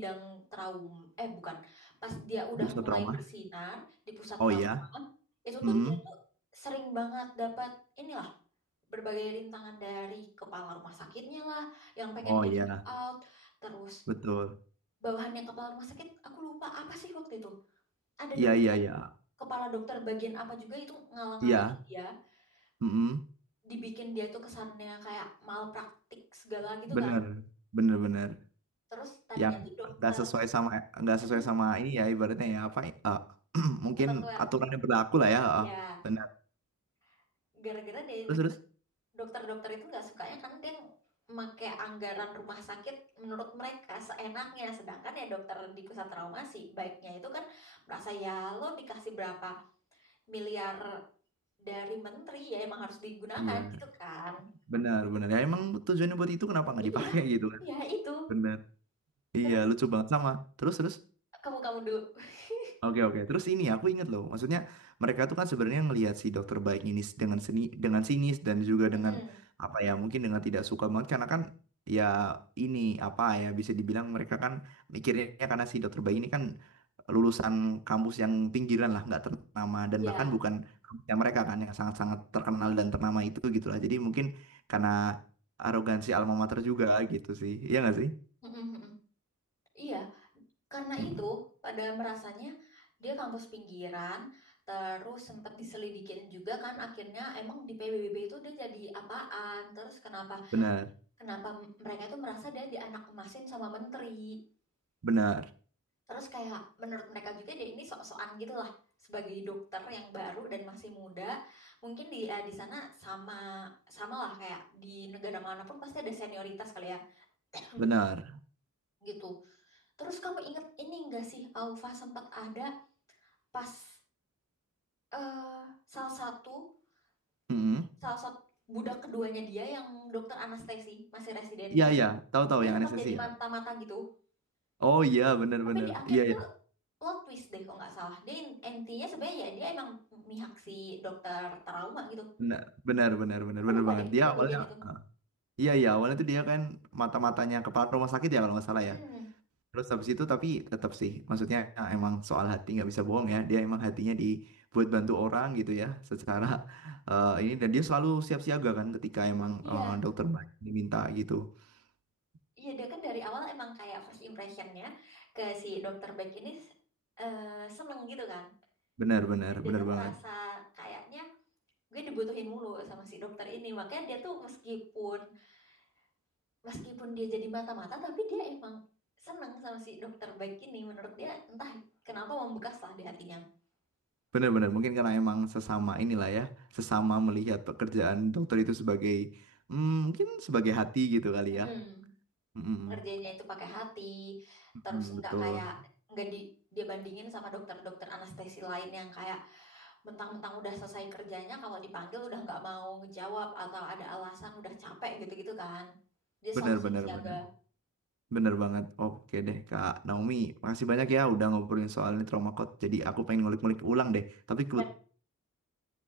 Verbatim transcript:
Yang traum eh bukan, pas dia udah Pusat mulai trauma? bersinar di pusat Oh trauma, iya? itu tuh dia Mhm. tuh sering banget dapat inilah, berbagai rintangan dari kepala rumah sakitnya lah, yang pengen Oh get him iya. out, terus Betul. bawahannya kepala rumah sakit, aku lupa apa sih waktu itu. Ada Iya iya dokter, iya. kepala dokter bagian apa juga itu ngalang-ngalangin Iya. dia. Mhm. Dibikin dia tuh kesannya kayak malpraktik segala gitu kan. Bener, bener bener. Terus Yang tadinya tuh nggak dokter sesuai sama nggak sesuai mhm. sama ini ya ibaratnya ya apa, eee, mungkin Ketentuan aturan yang berlaku lah ya, heeh, iya. bener. Gara-gara dia Terus itu terus? dokter-dokter itu nggak sukanya kan dia make anggaran rumah sakit menurut mereka seenaknya, sedangkan ya dokter di pusat trauma sih baiknya itu kan merasa ya lo dikasih berapa miliar dari menteri ya emang harus Iya. digunakan gitu kan. Benar benar, ya emang tujuannya buat itu kenapa nggak Iya, dipakai gitu kan. iya itu. Bener. Iya Terus lucu banget, sama terus terus? Kamu kamu dulu. Oke oke, terus ini aku inget loh, maksudnya mereka tuh kan sebenarnya ngelihat si dokter baik ini s dengan seni dengan sinis dan juga dengan Mhm. apa ya, mungkin dengan tidak suka banget karena kan ya ini apa ya, bisa dibilang mereka kan mikirnya karena si dokter baik ini kan lulusan kampus yang pinggiran lah, nggak ternama dan bahkan Iya. bukan kampusnya mereka kan yang sangat-sangat terkenal dan ternama itu gitu lah. Jadi mungkin karena arogansi alma mater juga gitu sih, iya nggak sih? Mhm mhm. Iya, karena itu Mhm. pada merasanya dia kampus pinggiran, terus sempet diselidikin juga kan akhirnya emang di P B B B itu dia jadi apaan, terus kenapa Benar. kenapa mereka itu merasa dia dianak emasin sama menteri. Benar. Terus kayak menurut mereka juga dia ini sok-sokan gitu lah sebagai dokter yang baru dan masih muda, mungkin dia di sana sama samalah kayak di negara manapun pasti ada senioritas kali ya. Benar. Gitu. Terus kamu inget ini nggak sih Aufa sempat ada pas eee, salah satu Mhm. salah sat budak keduanya dia yang dokter anestesi, masih residen, Iya iya, tahu tahu dia yang sempat anestesi jadi ya. mata-mata gitu. Oh iya, bener Tapi bener, di iya akhir iya. tuh plot twist deh kalau nggak salah. Dia in intinya sebenarnya ya dia emang mihak si dokter trauma gitu. Benar benar benar benar Aku bener lupa banget. deh Dia yang awalnya bagian itu. heeh, iya iya, awalnya tuh dia kan mata-matanya kepala rumah sakit ya kalau nggak salah ya. Mhm. Terus habis itu tapi tetap sih, maksudnya emang soal hati nggak bisa bohong ya, dia emang hatinya dibuat bantu orang gitu ya, secara eee, ini dan dia selalu siap siaga kan ketika emang, eee, Iya. dokter baik diminta gitu. Iya, dia kan dari awal emang kayak first impression-nya ke si dokter baik ini, eee, seneng gitu kan. Benar benar Dia benar tuh banget. ngerasa kayaknya gue dibutuhin mulu sama si dokter ini, makanya dia tuh meskipun meskipun dia jadi mata-mata, tapi dia emang seneng sama si dokter baik ini. Menurut dia entah kenapa membekas lah di hatinya. Benar benar, mungkin karena emang sesama inilah ya, sesama melihat pekerjaan dokter itu sebagai, mmm, mungkin sebagai hati gitu kali ya. Mhm. Mhm. Ngerjainnya itu pakai hati, terus Mhm, nggak kayak betul. nggak di dia bandingin sama dokter-dokter anestesi lain yang kayak mentang-mentang udah selesai kerjanya kalau dipanggil udah nggak mau ngejawab atau ada alasan udah capek gitu-gitu kan. Dia selalu Benar siap benar siaga. benar. Bener banget. Oke deh Kak Naomi, makasih banyak ya udah ngobrolin soal ini trauma code. Jadi aku pengen ngulik-ngulik ulang deh. Tapi kelu- Dan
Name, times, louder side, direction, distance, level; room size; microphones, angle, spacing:
voice 1, 0.0-3.0 3.3-3.8 4.1-4.6 4.9-5.0 5.4-6.2 6.5-7.7 8.0-8.3 8.9-12.5 12.8-14.0 15.0-15.9 16.3-17.5 18.2-18.5 19.4-21.6 21.9-22.1 23.6-25.8 26.3-27.1 28.9-30.2 31.3-31.4 34.1-34.4 35.6-36.0 37.5-38.4 39.1-40.9 41.3-49.5 50.0-51.0 51.6-53.6 54.0-54.5 56.9-57.2 57.6-58.3 59.4-59.6 61.4-62.7 69.0-69.4 80.0-80.3 88.4-88.9 89.7-90.3 90.7-100.7 101.2-104.4 106.1-108.7 109.1-117.2 117.6-117.8 119.0-122.7 123.5-124.0 125.1-126.6 128.0-128.3 128.7-131.8 132.6-134.0 135.7-136.5 137.0-142.3 143.7-144.8 148.9-149.3 159.6-160.0 162.6-166.7 167.2-168.5 169.6-171.3 171.9-175.8 176.6-178.8 179.2-181.8 182.0-183.4 191.6-192.1 192.9-195.7 196.1-196.4 196.7-205.9 206.4-206.8 207.1-207.5 214.8-214.9, equal, 15° left, 4.6 m, -41 dB
voice 2, 2.6-3.2 4.4-4.8 5.6-6.0 12.2-12.8 14.1-14.5 18.4-19.1 21.4-21.8 22.8-23.2 26.9-27.4 27.7-28.3 29.4-29.7 30.0-33.2 33.5-35.7 36.0-36.3 38.3-38.5 53.4-53.7 54.7-57.6 58.3-58.6 59.3-61.0 62.8-69.2 69.6-71.5 71.9-76.5 77.1-80.6 80.9-84.4 84.7-85.2 85.6-88.1 91.0-91.2 100.5-100.9 105.0-105.5 117.8-118.4 127.5-127.9 131.7-133.2 134.8-136.3 142.4-144.9 145.6-149.0 149.7-154.4 154.7-161.5 169.0-170.1 184.3-189.3 189.7-191.7 192.6-193.0 194.9-195.6 206.6-207.4 208.3-214.8, right 4 dB, 70° right, 0.6 m, -30 dB
13.5 x 11.0 x 2.4 m
head